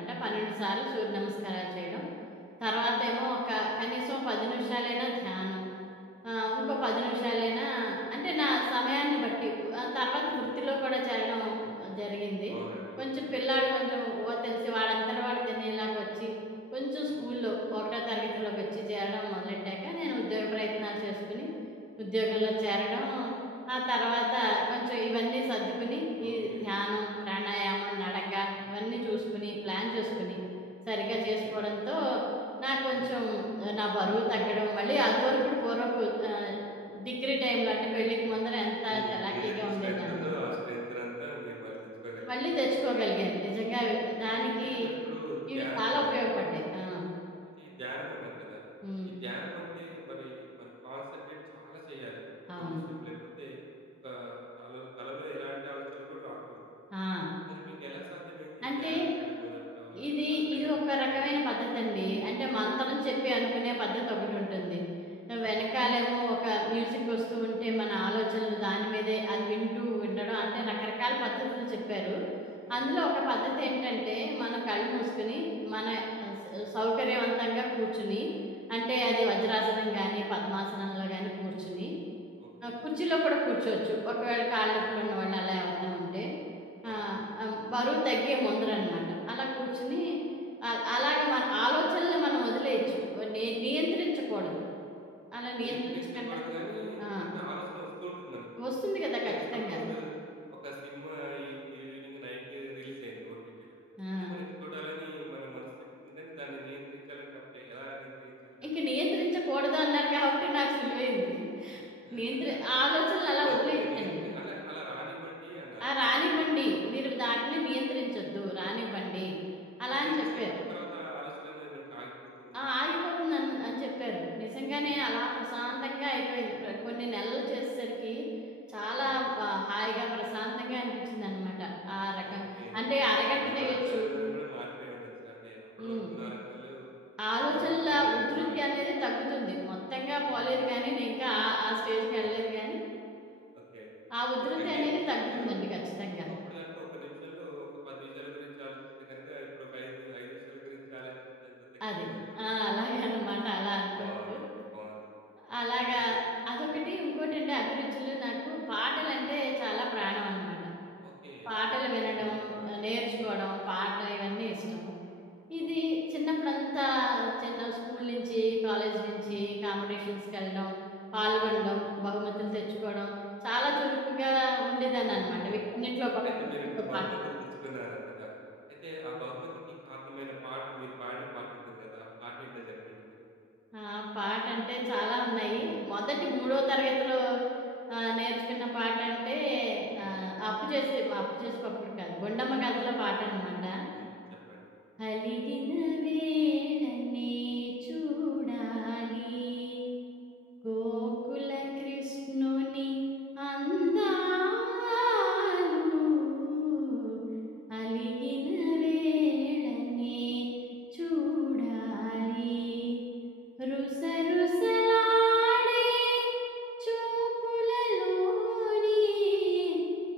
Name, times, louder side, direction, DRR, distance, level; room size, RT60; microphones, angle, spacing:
voice 1, 0.0-2.0 2.6-5.6 6.2-12.6 13.0-16.4 16.7-21.5 22.0-23.3 23.7-30.4 30.9-32.2 32.6-36.6 36.9-40.3 42.2-44.9 45.5-47.1 48.8-49.1 52.5-52.8 56.9-57.3 58.6-59.1 59.9-64.8 65.3-72.2 72.7-78.3 78.7-81.9 82.6-86.3 86.8-90.2 90.6-94.6 95.3-96.4 97.0-97.3 98.6-99.8 104.0-104.3 108.6-114.2 115.8-119.4 119.8-120.5 122.5-128.2 128.7-132.4 132.7-134.1 135.8-136.1 137.2-142.8 144.1-146.3 151.8-152.1 152.4-154.4 155.4-156.2 156.5-160.6 161.5-164.9 165.5-170.7 171.1-173.1 173.4-176.1 176.9-177.0 183.7-187.4 187.9-193.9 195.0-199.8 200.6-203.0 203.4-207.2 207.7-210.5 210.9-213.0 213.6-216.3 216.8-219.8, equal, 5° right, -4 dB, 0.9 m, -31 dB
voice 2, 12.4-13.5 17.0-17.3 26.2-26.7 28.5-28.8 31.1-31.5 32.9-33.2 34.0-34.3 38.9-41.8 42.0-42.4 43.8-46.1 47.6-48.6 49.0-52.2 52.6-53.6 54.0-56.6 57.5-60.1 60.5-60.7 61.0-61.3 65.4-65.8 72.6-72.9 76.4-76.5 78.9-79.1 82.4-82.8 84.7-84.9 86.8-87.2 95.6-98.5 99.2-100.1 100.5-103.7 104.1-105.7 106.0-108.8 112.0-112.2 113.4-116.7 117.5-117.6 118.9-119.3 120.0-120.4 120.7-122.6 124.8-125.2 129.0-129.2 132.2-132.9 133.3-136.9 137.5-138.6 140.2-140.8 143.7-143.9 144.6-144.9 145.3-145.5 146.1-148.8 149.1-152.4 153.9-155.0 155.9-156.2 156.6-156.8 161.0-161.6 161.8-162.7 163.1-163.3 164.3-164.4 165.6-165.7 169.2-169.5 171.2-171.6 172.5-172.7 175.1-175.7 176.2-177.3 177.6-178.3 178.7-179.5 179.8-183.1 185.6-185.7 189.9-190.1 193.9-194.1 194.5-194.6, right 1 dB, 30° right, -3 dB, 1.1 m, -42 dB
7.5 x 3.7 x 4.7 m, 2.5 s
head